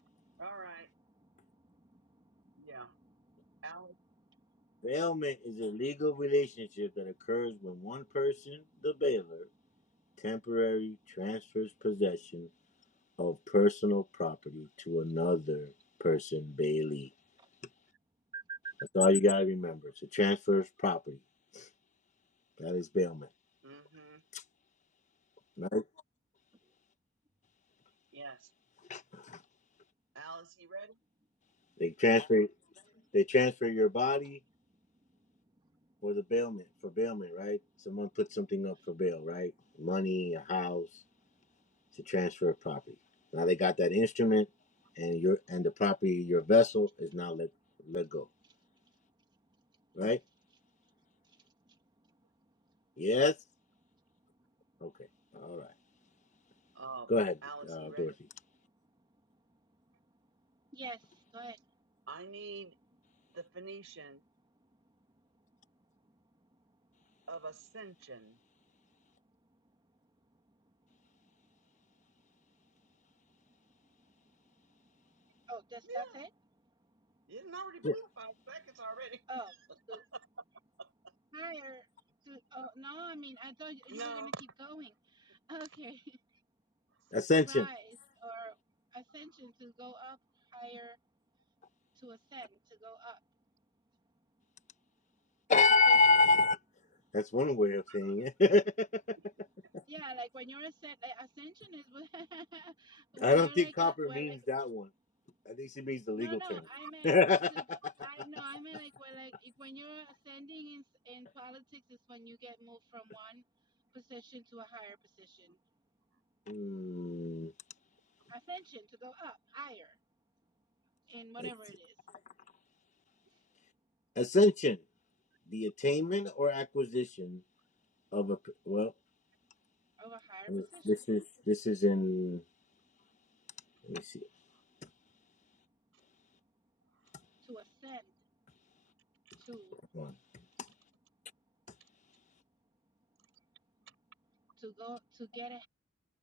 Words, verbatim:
All right. Yeah. Alex? Bailment is a legal relationship that occurs when one person, the bailer, temporarily transfers possession of personal property to another person, bailee. That's all you gotta remember. So transfers property. That is bailment. Mm-hmm. Right? Yes. Alice, you ready? They transfer they transfer your body for the bailment, for bailment, right? Someone puts something up for bail, right? Money, a house, to transfer of property. Now they got that instrument, and your and the property, your vessel, is now let let go. Right? Yes? Okay. All right. Um, go ahead, Alice, uh, Dorothy. Yes, go ahead. I need the Phoenician of ascension. Oh, that's, yeah. that's it? It's already been five seconds already. Oh. Higher. To, oh, no, I mean, I thought you no. were going to keep going. Okay. Ascension. Rise, or ascension, to go up higher, to ascend, to go up. That's one way of saying it. Yeah, like when you're ascend, like ascension is. I don't think like copper that, means like, that one. I think she means the legal no, no, term. I mean, I know. I mean, like, when, like if when you're ascending in in politics, is when you get moved from one position to a higher position. Mm. Ascension, to go up higher in whatever it is. Ascension, the attainment or acquisition of a well. Of a higher position. This is this is in. Let me see. To ascend. To. One. To go to get a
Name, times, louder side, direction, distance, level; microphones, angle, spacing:
voice 1, 0.4-0.9 2.6-2.9 3.6-4.0 23.6-24.3 28.1-28.5 30.1-31.0 56.7-57.1 57.4-58.2 62.1-62.8 63.3-64.2 67.3-68.4 75.8-76.2 77.3-79.2 79.9-80.4 80.8-80.9 82.6-82.7 83.9-84.4 97.9-98.3 99.2-99.5 106.5-106.9 139.3-139.4, right 3 dB, 70° right, 4.3 m, -45 dB
voice 2, 4.8-9.5 10.2-12.5 13.2-15.7 16.0-17.1 18.9-21.2 21.5-21.6 22.6-23.3 25.6-25.8 28.9-29.4 31.8-32.5 33.1-34.4 36.0-37.6 37.9-39.5 39.8-40.9 42.1-42.9 43.3-44.5 45.0-47.5 47.9-48.2 50.0-50.2 53.0-53.3 54.8-54.9 55.3-55.7 57.1-57.3 57.7-58.1 77.8-77.9 87.1-87.7 95.5-96.6 97.1-99.2 103.2-104.9 105.5-106.6 107.0-107.9 116.5-117.5 121.4-121.5 124.2-124.8 125.5-127.4 128.1-128.4 128.7-128.9 130.5-132.4 133.9-134.3 139.9-140.1, left 2 dB, 35° left, 1.1 m, -30 dB
voice 3, 18.3-18.8 51.7-51.8 60.7-61.6 75.5-76.3 79.3-79.5 79.9-80.0 81.3-81.9 82.3-84.3 84.6-86.2 87.3-88.6 88.9-90.2 90.5-91.0 92.0-93.2 95.9-96.0 99.9-104.4 106.1-107.1 107.5-107.6 108.0-113.4 113.9-115.6 118.3-120.0 121.1-121.9 130.0-130.9 137.4-138.1 139.4-139.8 144.6-145.7, right 2 dB, 20° right, 1.8 m, -47 dB
head